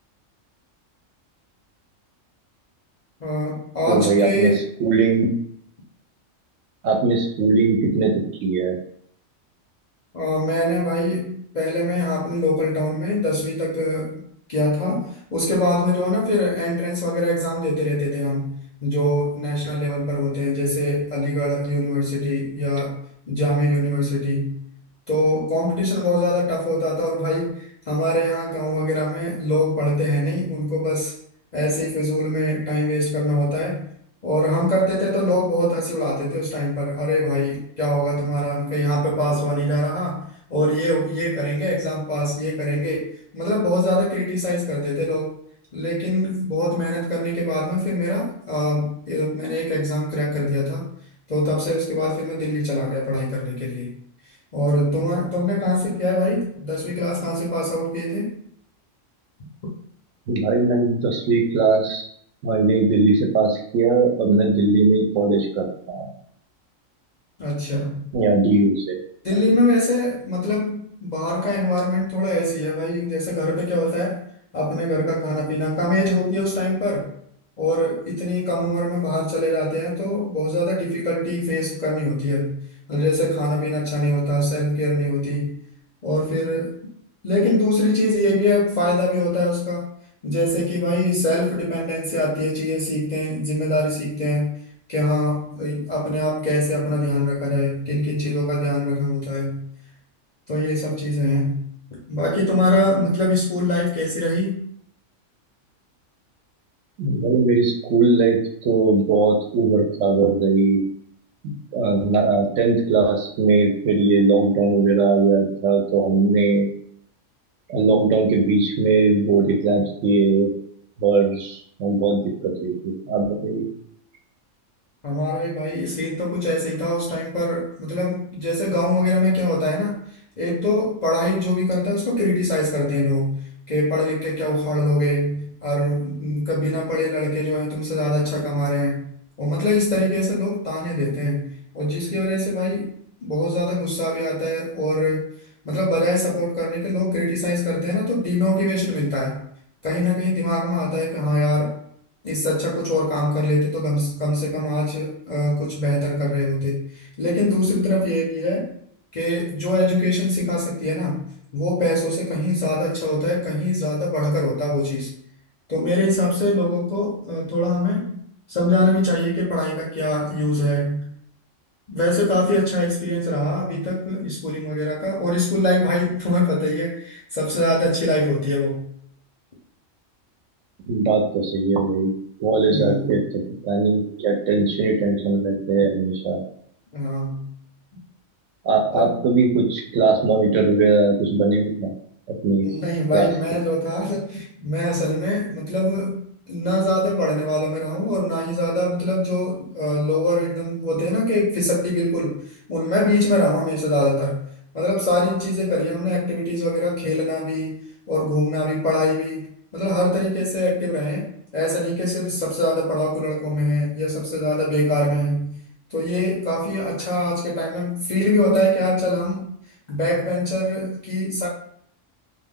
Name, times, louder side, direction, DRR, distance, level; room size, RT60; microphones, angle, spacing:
voice 1, 3.2-4.7 10.1-14.2 14.5-24.6 25.1-31.1 31.5-33.9 34.2-45.3 45.7-50.9 51.3-53.9 54.5-58.4 67.4-68.1 69.2-74.2 74.5-77.1 77.6-82.6 82.9-85.6 86.0-86.7 87.2-89.9 90.2-94.5 94.9-99.7 100.5-104.6 125.0-130.0 130.4-133.4 133.7-139.1 139.4-142.9 143.2-145.3 145.6-149.5 149.8-151.7 152.2-158.7 159.1-161.2 161.5-165.1 165.7-168.2 168.5-171.1 171.9-178.9 182.7-183.2 185.8-185.9 186.9-187.5 188.9-189.2 192.6-202.4 202.7-204.4 204.7-207.8 208.1-215.6 215.9-219.6 219.9-221.5, left 1 dB, 50° left, -5 dB, 0.5 m, -23 dB
voice 2, 3.9-4.5 4.8-5.3 6.8-8.8 60.3-62.1 62.4-66.1 68.1-69.0 107.0-108.4 108.6-110.8 111.4-116.7 117.7-120.5 121.0-123.7 180.9-182.1 182.4-186.4 188.6-191.9 192.3-192.7 193.1-193.3, right 3 dB, 75° right, 2 dB, 0.9 m, -19 dB
2.3 x 2.2 x 3.4 m, 0.66 s
omnidirectional pair, 1.3 m